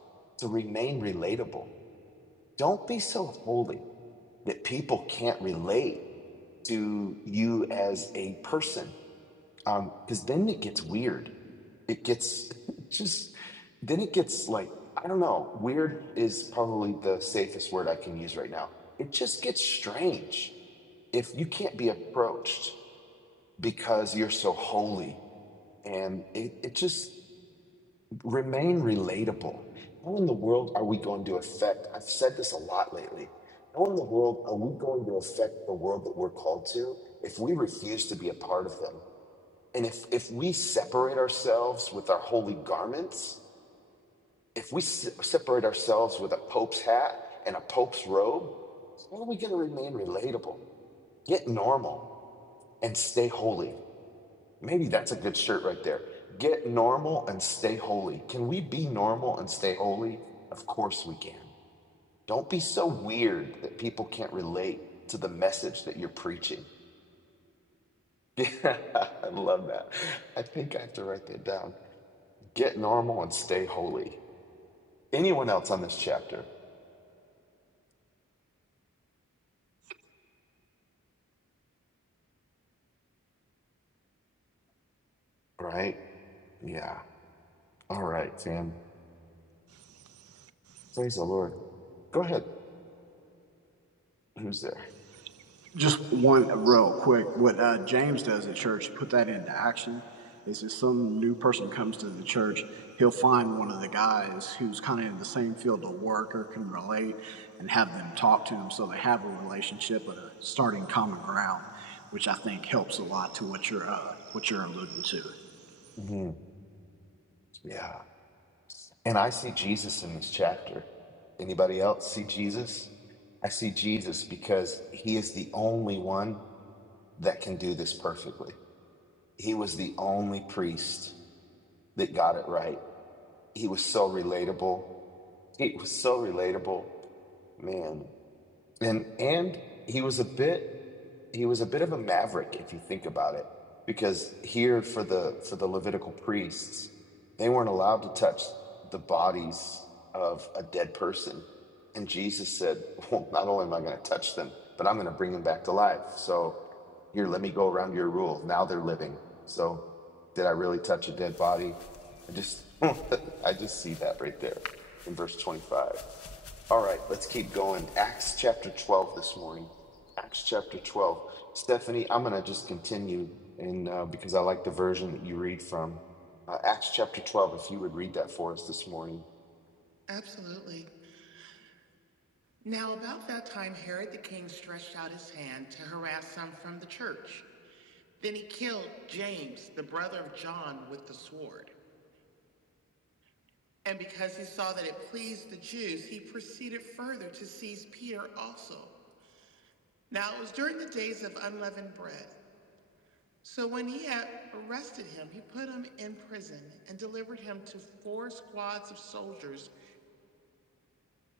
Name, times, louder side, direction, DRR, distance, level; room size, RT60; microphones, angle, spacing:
voice 1, 0.4-1.7 2.6-3.8 4.5-6.0 6.6-8.9 9.6-11.3 11.9-12.5 12.9-14.7 15.0-18.7 19.0-20.5 21.1-22.7 23.6-25.2 25.8-27.1 28.1-33.3 33.7-37.0 37.2-39.0 39.7-43.4 44.6-48.5 49.1-50.6 51.3-52.0 52.8-53.8 54.6-60.2 60.5-61.5 62.3-63.5 63.8-64.8 65.1-66.6 68.4-71.7 72.6-74.2 75.1-76.4 85.6-86.0 86.6-87.0 87.9-88.7 90.9-91.5 92.1-92.4 94.4-94.9 116.0-116.4 117.6-118.0 118.7-120.8 121.4-122.9 123.4-126.4 127.2-128.5 129.4-131.1 132.0-132.8 133.5-134.9 135.6-136.8 137.6-138.1 138.8-139.6 139.9-140.7 141.3-143.4 143.9-146.9 147.4-148.5 148.9-149.9 150.1-151.4 151.9-154.5 154.8-156.6 157.1-159.2 159.5-159.8 160.4-161.7 162.3-164.6 165.1-166.0 166.7-169.7 170.2-176.0 176.5-179.2, left 1 dB, 10° left, 10 dB, 0.6 m, -30 dB
voice 2, 95.7-100.0 100.5-115.3, right 4 dB, 75° right, 8 dB, 0.8 m, -28 dB
sound 1, 161.2-171.2, left 4 dB, 75° left, 1.3 m, -50 dB
voice 3, 180.1-181.8 182.6-187.4 187.7-191.6 193.8-198.9 199.3-199.5 200.1-202.3 203.4-210.1, right 4 dB, 55° right, 7 dB, 1.1 m, -39 dB
26.0 x 25.0 x 7.4 m, 3.0 s
head